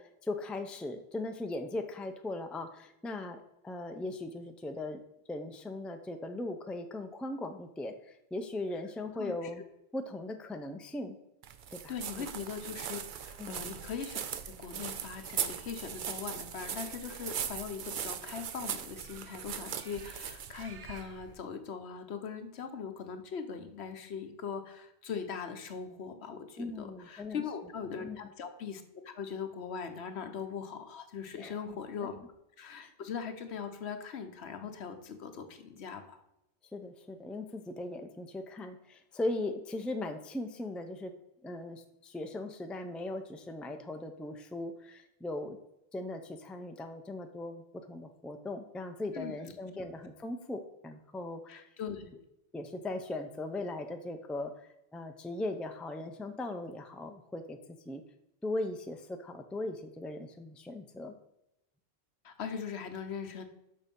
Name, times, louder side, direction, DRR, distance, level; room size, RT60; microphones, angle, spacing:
voice 1, 0.0-5.0 5.3-9.6 9.9-11.2 11.7-11.9 13.4-13.7 26.6-27.4 28.0-28.2 31.4-31.8 32.0-32.1 32.8-32.9 36.7-41.1 41.4-45.6 45.9-51.6 52.5-57.6 57.8-58.0 58.4-61.1, left 2 dB, ahead, 6 dB, 0.4 m, -39 dB
voice 2, 9.2-9.5 11.9-14.2 14.4-32.2 32.6-36.2 49.1-49.3 51.5-52.1 62.2-63.4, left 6 dB, 75° left, 7 dB, 1.2 m, -40 dB
sound 1, 11.4-21.3, right 8 dB, 55° right, 0.7 m, -39 dB
6.6 x 5.9 x 5.3 m, 0.87 s
omnidirectional pair, 1.1 m